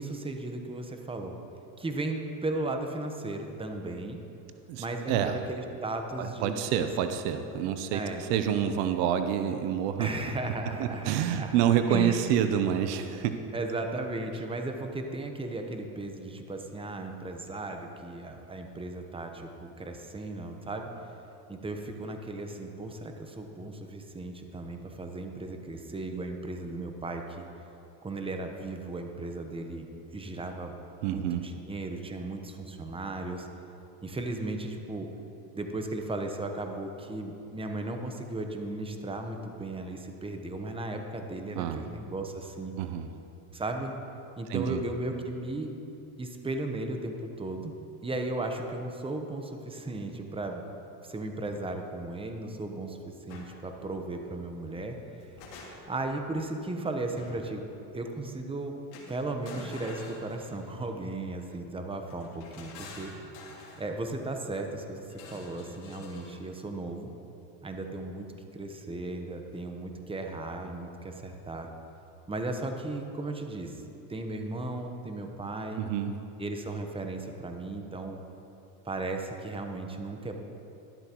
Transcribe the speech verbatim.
sucedida que você falou, que vem pelo lado financeiro também, mas não é É, aquele status pode de ser, pode ser. A não sei que é. seja um Van Gogh e morra não reconhecido, mas Exatamente, mas é porque tem aquele, aquele peso de tipo assim, ah, empresário, que a, a empresa tá tipo crescendo, sabe? Então eu fico naquele assim, pô, será que eu sou bom o suficiente também para fazer a empresa crescer, igual a empresa do meu pai, que quando ele era vivo a empresa dele girava muito Uhum. dinheiro, tinha muitos funcionários. Infelizmente, tipo, depois que ele faleceu, acabou que minha mãe não conseguiu administrar muito bem ali, se perdeu, mas na época dele era aquele Ah, negócio assim, uhum. sabe? Então eu, eu Entendi. meio que me espelho nele o tempo todo. E aí eu acho que eu não sou bom o suficiente para ser um empresário como ele, não sou bom o suficiente para prover para minha mulher. Aí por isso que eu falei assim pra ti, eu consigo pelo menos tirar isso do coração com alguém, assim, desabafar um pouquinho, porque é, você tá certo, as coisas que você falou, assim, realmente eu sou novo, ainda tenho muito que crescer, ainda tenho muito que errar, muito que acertar. Mas é só que, como eu te disse, tem meu irmão, tem meu pai, Uhum. eles são referência pra mim, então parece que realmente nunca é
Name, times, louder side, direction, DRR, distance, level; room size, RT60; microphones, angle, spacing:
voice 1, 0.0-1.3 1.8-4.2 4.8-7.1 7.9-8.2 10.0-12.2 13.5-20.9 21.5-27.5 28.0-30.7 31.0-33.5 34.0-35.1 35.5-42.8 43.5-43.9 44.4-45.7 46.2-47.7 48.0-50.6 51.0-55.3 55.9-57.6 57.9-58.7 59.1-63.1 63.8-65.0 65.3-67.1 67.6-68.3 68.5-71.7 72.3-73.8 74.1-75.8 76.4-78.2 78.8-80.3, right 2 dB, 10° right, 4 dB, 1.0 m, -36 dB
voice 2, 4.7-5.3 6.2-10.1 10.8-13.4 31.0-31.4 41.6-41.8 42.8-43.1 44.5-44.8 75.8-76.1, right 9 dB, 75° right, 8 dB, 0.8 m, -28 dB
sound 1, 53.3-53.5 54.9-56.1 57.2-57.6 58.9-60.8 62.1-63.9 65.1-66.4, left 3 dB, 75° left, 2.1 m, -47 dB
12.0 x 12.0 x 3.0 m, 2.8 s
supercardioid pair, 95°, 49 cm